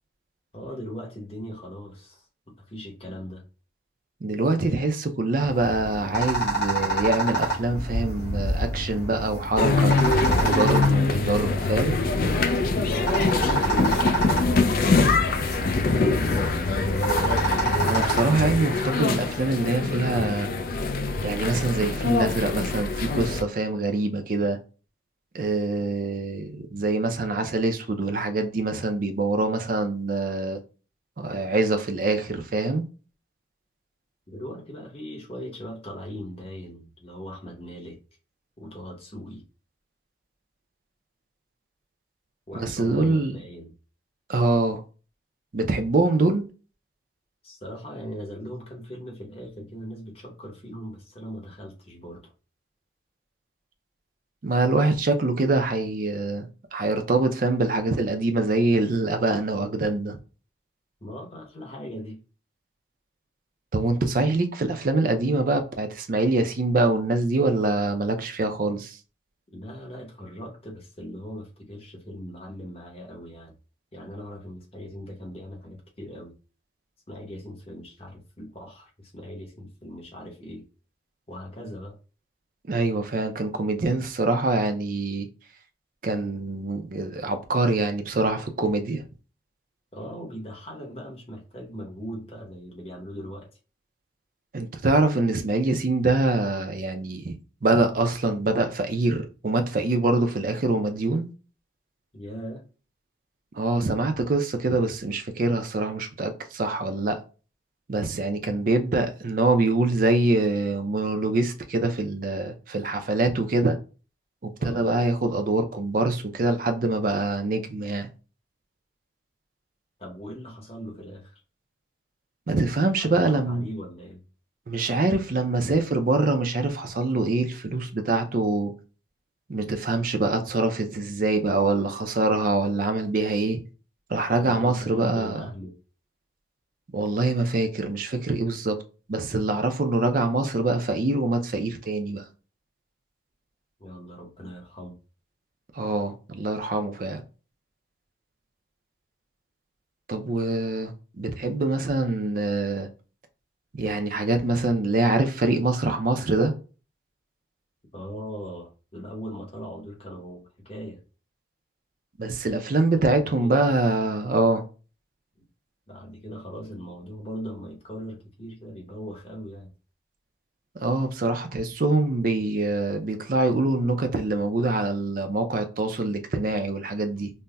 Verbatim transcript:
اه دلوقتي الدنيا خلاص مفيش الكلام ده. دلوقتي تحس كلها بقى عايز يعمل افلام، فاهم؟ اكشن بقى وحركة وضرب وضرب، فاهم؟ انا بصراحة يعني مفتقد الافلام اللي هي فيها، يعني مثلا زي الفيل الازرق مثلا، في قصة فاهم غريبة كده. آه زي مثلا عسل اسود والحاجات دي، مثلا بيبقى وراه مثلا آه عظة في الاخر، فاهم؟ دلوقتي بقى في شوية شباب طالعين باين اللي هو أحمد مالك وطه دسوقي بس وعصام عمر دول، باين. اه، بتحبهم دول؟ الصراحة يعني نزل لهم كام فيلم في الآخر كده الناس بتشكر فيهم، بس أنا ما دخلتش برضه. ما الواحد شكله كده حي... هيرتبط، فاهم، بالحاجات القديمة زي الآبائنا وأجدادنا. ما أحلى حاجة دي. طب وانت صحيح ليك في الأفلام القديمة بقى بتاعت إسماعيل ياسين بقى والناس دي، ولا مالكش فيها خالص؟ لا لا اتفرجت، بس اللي هو ما افتكرش فيلم معلم معايا قوي يعني. يعني أنا أعرف إن إسماعيل ياسين ده كان بيعمل حاجات كتير قوي. إسماعيل ياسين في مش عارف في البحر، إسماعيل ياسين في مش عارف إيه، وهكذا بقى. أيوة فعلا كان كوميديان الصراحة يعني، كان عبقري يعني بصراحة في الكوميديا. اه وبيضحكك بقى مش محتاج مجهود بقى زي اللي بيعملوه دلوقتي. انت تعرف ان اسماعيل ياسين ده يعني بدأ اصلا بدأ فقير ومات فقير برضه في الاخر ومديون؟ ياه. اه سمعت قصة كده بس مش فاكرها الصراحة، مش متأكد صح ولا لا. بس يعني كان بيبدأ ان هو بيقول زي مونولوجيست كده في ال- في الحفلات وكده، وابتدى اه بقى ياخد ادوار كومبارس وكده لحد ما بقى نجم يعني. طب وايه اللي حصل له في الاخر؟ ما تفهمش حد بقى ضحك لما، عليه ولا ايه؟ مش عارف لما سافر بره، مش عارف حصل له ايه الفلوس بتاعته. ما تفهمش بقى اتصرفت ازاي بقى، ولا خسرها ولا عمل بيها ايه. راح رجع ولا مصر سابهم بقى. للاهله؟ والله ما فاكر، مش فاكر ايه بالظبط، بس اللي اعرفه انه رجع مصر بقى فقير ومات فقير تاني بقى. يلا ربنا يرحمه. اه الله يرحمه فعلا. طب و بتحب مثلا آه، يعني حاجات مثلا اللي هي، عارف فريق مسرح مصر ده؟ اه دول اول ما طلعوا دول كانوا حكايه. بس الافلام بعد بتاعتهم بقى، كده اه. بعد كده خلاص الموضوع برضه اما يتكرر كتير كده بيبوخ قوي يعني. اه بصراحة تحسهم بي... بيطلعوا يقولوا النكت اللي موجودة على مواقع التواصل الاجتماعي والحاجات دي.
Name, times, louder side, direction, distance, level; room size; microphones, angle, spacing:
voice 1, 0.5-3.4 12.9-16.5 34.3-38.0 38.6-39.4 42.5-43.7 47.4-52.2 61.0-62.2 69.5-73.5 73.9-76.3 77.1-80.6 81.3-82.0 89.9-93.5 102.1-102.6 114.6-115.0 120.0-121.4 123.0-124.2 134.4-135.7 143.8-144.9 157.9-161.0 162.6-163.7 165.9-169.7, equal, 30° left, 0.9 m, -39 dB
voice 2, 4.2-10.0 10.4-12.0 17.8-20.5 21.2-24.6 25.3-30.6 31.2-32.8 42.6-43.4 44.3-44.8 45.5-46.4 54.4-60.2 63.7-69.0 82.7-85.3 86.0-89.0 94.5-97.3 97.6-101.3 103.5-107.2 107.9-113.8 114.4-118.1 122.5-123.7 124.7-128.7 129.5-133.6 134.1-135.5 136.9-138.8 139.1-142.2 145.7-147.2 150.1-152.9 153.8-156.5 162.2-164.6 170.8-177.3, right 2 dB, 50° right, 0.5 m, -24 dB
sound 1, 5.4-18.6, right 1 dB, 70° left, 1.6 m, -28 dB
sound 2, 9.6-23.4, left 3 dB, 50° left, 0.3 m, -24 dB
5.3 x 2.1 x 2.3 m
head